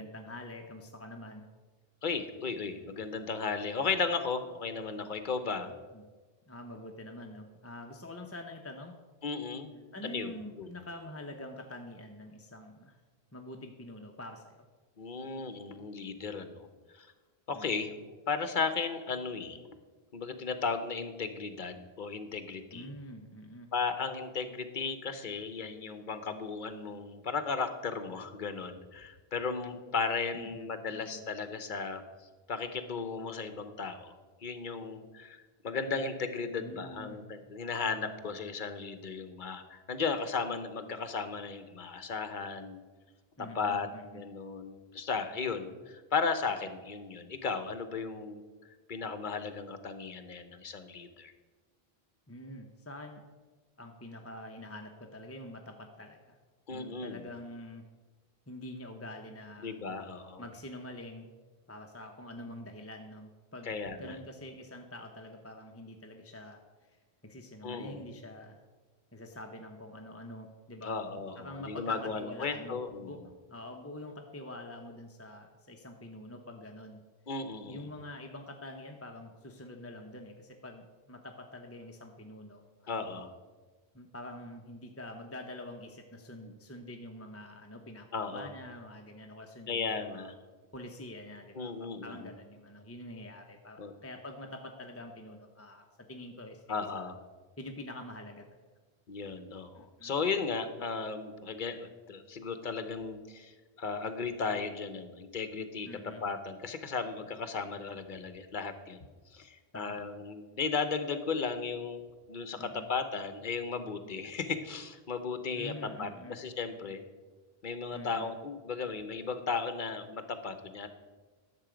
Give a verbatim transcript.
Tanghali, kamusta ka naman? Uy, uy, uy, magandang tanghali. Okey lang ako, okey naman ako, ikaw ba? Hmm. Ah, mabuti naman 'no. Ah, gusto ko lang sanang itanong, Mm, ano ano yung yun? pinakamahalagang katangian ng isang mabuting pinuno para sa'yo? Hmm, mm, leader ano. Okey, Mm. para sa'kin ano, eh, kumbaga tinatawag na integridad o integrity. Hmm, mm. Pa ang integrity kasi yan yung pangkabuuan mong parang karakter mo, gano'n. Pero para yan Mm. madalas talaga sa pakikitungo mo sa ibang tao. Yun yung magandang integridad ba ang Hmm. hinahanap ko sa isang leader, yung ma nandiyan kasama na magkakasama na yung maaasahan, tapat, Mm, mm. gano'n. Basta ayun, para sa'kin yun yun. Ikaw, ano ba yung pinakamahalagang katangian na yan ng isang leader? Hmm, sa'kin ang pinaka-hinahanap ko talaga yung matapat talaga. Yung Mm, talagang hindi niya ugali 'di na ba? Oo, magsinungaling para sa kung anumang dahilan 'no. 'Pag kaya nga. gano'n kasi yung isang tao talaga parang hindi talaga siya nagsisinungaling, hindi Mm, siya nagsasabi ng kung ano-ano, 'di ba? oo, Parang hindi gumagawa ng mapagkakatiwalaan kuwento. mo. Bu Mm. Oo, buo yung ka tiwala mo dun sa sa isang pinuno 'pag gano'n. Mm, Yung mm. mga ibang katangian parang susunod na lang dun, eh, kasi 'pag matapat talaga yung isang pinuno, Oo, hmm, parang hindi ka magdadalawang isip na sun sundin yung mga ano, pinapagawa oo, niya, mga ganyan o kaya sundin kaya niya yung nga. mga pulisiya niya, 'di ba? Pa Mm, parang mm. gano'n yung ano, yun yung nangyayari parang Hmm, kaya 'pag matapat talaga ang pinuno, ah, sa tingin ko is is oo. yun yung pinakamahalaga talaga. Yun, oo. Mm. So yun nga, um, again, siguro talagang, ah, agree tayo diyan ano, integrity, Mm. katapatan, kasi kasama magkakasama na talaga lagi lahat yun. Oo. Um, naidadagdag ko lang yung dun sa Mm. katapatan ay yung mabuti. Mabuti at Hmm, tapat kasi mm. siyempre may mga tao Mm. kumbaga may may ibang tao na matapat kunya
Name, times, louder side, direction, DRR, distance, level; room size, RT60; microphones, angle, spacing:
voice 1, 0.0-1.4 5.9-6.0 6.5-8.9 9.9-13.0 13.3-14.6 17.5-17.7 22.7-23.7 30.3-31.2 36.6-37.3 43.4-44.2 52.3-53.3 53.8-56.4 56.7-57.8 58.5-59.7 60.4-61.3 61.7-66.6 67.2-68.6 69.1-71.0 71.4-73.2 73.5-77.0 77.7-83.0 83.9-90.3 90.7-97.1 97.6-98.4 99.8-100.1 105.9-106.2 109.7-110.0 112.5-112.9 115.5-116.4 117.9-118.3, left 1 dB, 15° left, 3 dB, 0.6 m, -46 dB
voice 2, 2.0-5.7 9.2-9.7 10.0-10.7 15.0-16.7 16.9-17.1 17.5-17.9 18.3-19.6 20.1-22.9 23.7-32.0 32.5-34.1 34.4-42.8 43.4-43.9 44.1-48.4 48.9-51.3 56.7-57.2 59.6-60.4 63.6-64.2 67.6-68.0 70.8-73.1 77.3-77.9 82.9-83.3 86.5-86.6 88.1-88.5 89.7-90.3 91.5-92.3 93.8-93.9 96.7-97.1 99.1-109.0 109.3-112.0 112.3-115.7 116.0-117.0 117.6-120.9, left 5 dB, 55° left, 9 dB, 0.9 m, -35 dB
11.0 x 6.9 x 5.0 m, 1.3 s
omnidirectional pair, 1.0 m